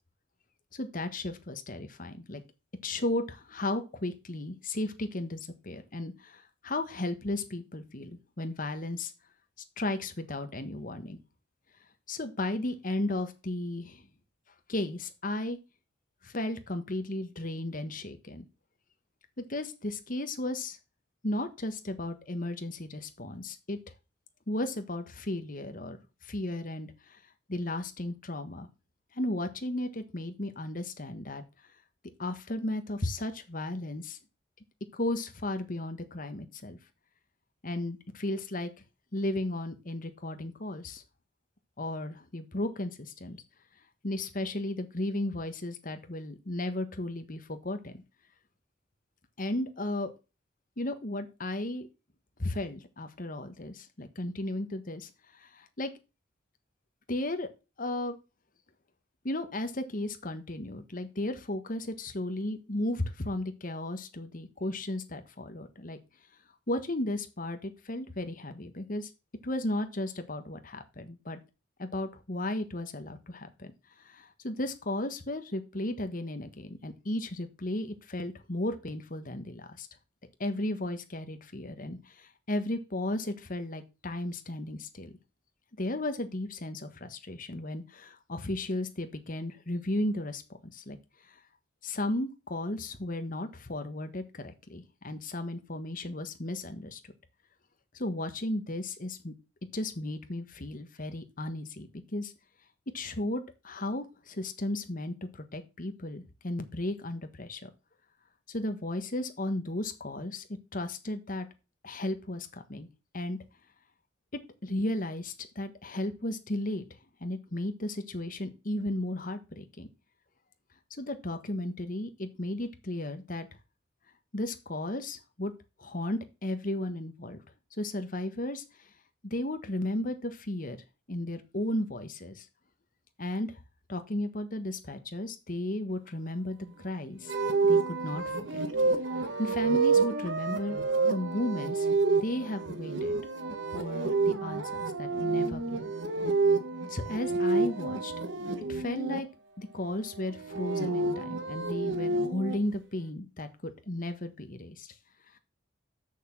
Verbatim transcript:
So that shift was terrifying. Like it showed how quickly safety can disappear and how helpless people feel when violence strikes without any warning. So by the end of the case, I felt completely drained and shaken because this case was not just about emergency response, it was about failure or fear and the lasting trauma. And watching it, it made me understand that the aftermath of such violence it echoes far beyond the crime itself. And it feels like living on in recording calls or the broken systems, and especially the grieving voices that will never truly be forgotten. And uh, you know what I felt after all this, like continuing to this, like there uh, you know as the case continued, like their focus it slowly moved from the chaos to the questions that followed. Like watching this part it felt very heavy because it was not just about what happened but about why it was allowed to happen. So these calls were replayed again and again, and each replay it felt more painful than the last. Like every voice carried fear, and every pause it felt like time standing still. There was a deep sense of frustration when officials they began reviewing the response. Like some calls were not forwarded correctly, and some information was misunderstood. So watching this is it just made me feel very uneasy because it showed how systems meant to protect people can break under pressure. So the voices on those calls it trusted that help was coming, and it realized that help was delayed, and it made the situation even more heartbreaking. So the documentary it made it clear that these calls would haunt everyone involved. So survivors they would remember the fear in their own voices, and talking about the dispatchers, they would remember the cries they could not forget. And families would remember the moments they have waited for the answers that never came. So as I watched, it felt like the calls were frozen in time and they were holding the pain that could never be erased.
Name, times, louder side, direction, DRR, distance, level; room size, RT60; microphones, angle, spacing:
voice 1, 0.7-2.4 2.8-9.1 9.8-11.2 12.1-14.1 14.7-15.6 16.2-18.4 19.5-20.8 21.2-23.8 24.5-26.0 26.2-27.2 27.5-28.7 29.1-31.4 32.2-34.2 34.9-36.8 37.6-38.7 39.1-41.0 41.8-43.4 44.0-47.9 49.4-50.1 50.8-51.9 52.4-55.1 55.4-55.9 57.1-57.5 57.8-58.2 59.2-66.0 66.7-69.1 69.4-71.4 71.8-73.7 74.0-79.9 80.4-85.1 85.8-91.0 91.8-97.0 97.9-99.3 99.7-102.3 102.9-107.7 108.5-110.4 110.7-111.5 111.8-112.9 113.1-113.4 114.6-116.8 117.2-119.9 121.0-123.5 124.3-125.5 125.8-127.4 127.8-128.6 129.2-130.8 131.1-132.5 133.2-133.6 133.9-137.3 137.6-138.6 139.4-140.8 141.1-141.9 142.2-143.2 143.7-145.9 146.9-148.1 148.7-149.3 149.6-154.9, left 1 dB, 45° left, 8 dB, 1.4 m, -34 dB
Acoustic guitar horror, 137.3-149.2 150.3-152.6, right 4 dB, 70° right, 1.3 m, -28 dB
6.9 x 6.4 x 6.0 m, 0.29 s
head